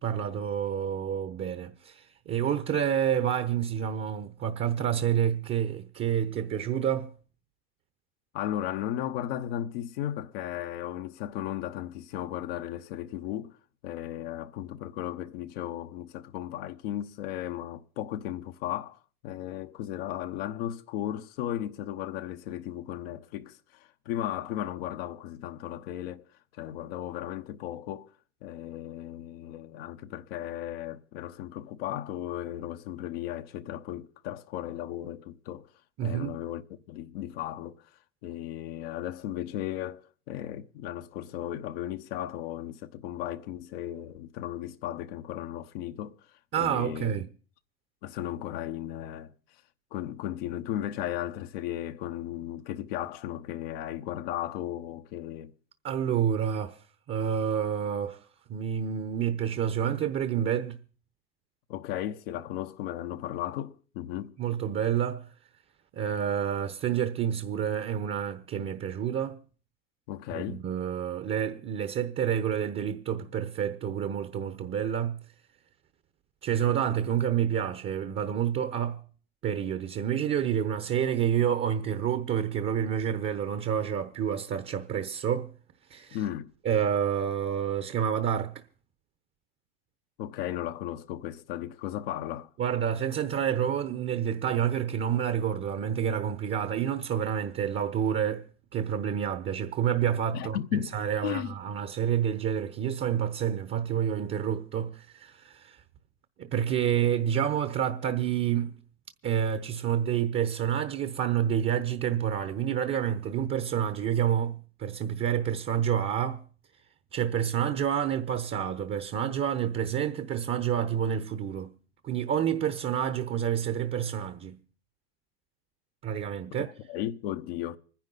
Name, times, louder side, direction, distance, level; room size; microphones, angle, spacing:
voice 1, 0.0-7.1 36.0-36.4 46.5-47.3 55.8-56.8 57.1-58.2 58.5-60.8 64.4-65.3 65.9-69.4 70.3-75.2 76.4-79.0 79.4-85.5 85.9-86.2 86.6-88.6 92.6-98.5 98.7-100.6 100.9-105.8 106.4-108.7 109.2-116.4 117.1-121.7 122.0-124.6 126.0-126.7, right 9 dB, 40° right, 1.1 m, -28 dB
voice 2, 8.3-13.6 13.8-19.0 19.2-23.6 24.1-26.2 26.6-28.1 28.4-35.7 36.0-36.6 36.9-37.8 38.2-46.2 46.6-47.1 48.0-49.3 49.9-55.5 61.7-64.3 70.1-70.6 86.1-86.5 90.2-92.5 100.3-100.9 101.2-101.5 126.6-127.8, left 12 dB, 70° left, 1.0 m, -35 dB
25.5 x 10.5 x 4.0 m
hypercardioid pair, 95°, 31 cm